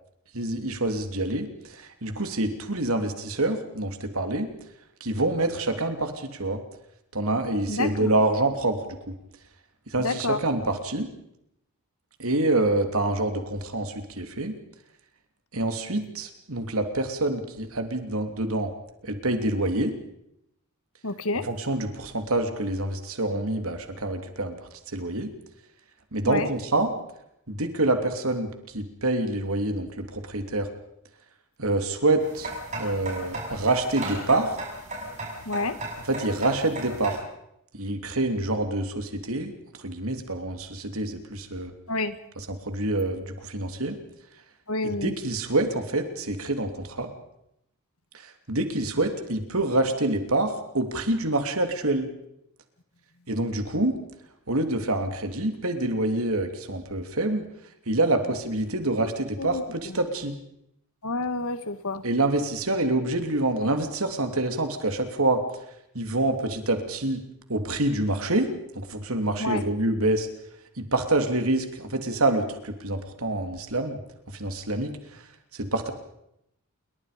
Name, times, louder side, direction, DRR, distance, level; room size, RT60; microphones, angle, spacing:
voice 1, 0.3-4.5 5.0-6.6 7.1-9.2 9.9-11.1 12.2-14.5 15.5-18.7 19.0-20.0 21.4-25.3 26.1-26.9 27.5-30.7 31.6-34.6 36.1-37.2 37.7-41.7 42.4-44.0 44.8-47.1 48.1-52.1 53.3-54.0 54.5-57.5 57.9-60.4 62.0-65.4 65.9-67.2 67.5-70.3 70.8-74.0 74.3-75.3 75.5-75.9, right 2 dB, 70° right, 6 dB, 3.0 m, -27 dB
voice 2, 7.7-8.1 10.0-10.4 21.0-21.5 26.3-26.5 35.5-35.7 41.9-42.2 44.7-45.1 59.4-59.6 61.0-62.0 69.4-69.6, left 2 dB, 75° left, 11 dB, 1.8 m, -28 dB
sound 1, 32.2-37.2, right 1 dB, 30° right, 7.5 m, -36 dB
28.5 x 23.0 x 5.2 m, 0.79 s
head